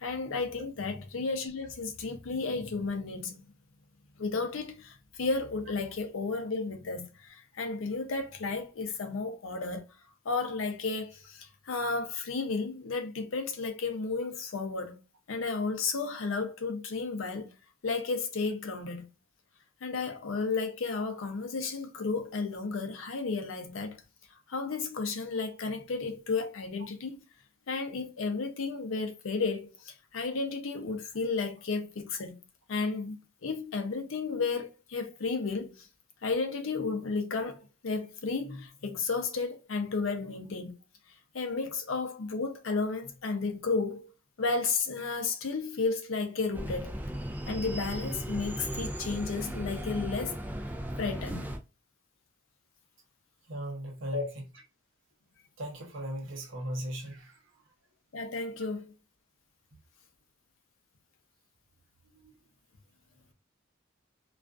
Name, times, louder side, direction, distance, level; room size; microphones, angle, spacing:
voice 1, 0.0-3.4 4.2-9.8 10.2-15.0 15.3-17.5 17.8-19.1 19.8-24.0 24.5-27.2 27.7-32.3 32.7-35.9 36.2-40.7 41.1-44.1 44.4-47.0 47.5-50.4 51.0-51.5 54.1-54.3 58.1-58.9, left 4 dB, 80° left, 0.6 m, -33 dB
sound 1, 46.5-51.6, equal, 10° right, 0.4 m, -36 dB
voice 2, 53.5-54.4 55.6-57.4, right 1 dB, 65° right, 0.7 m, -37 dB
2.4 x 2.3 x 2.3 m
head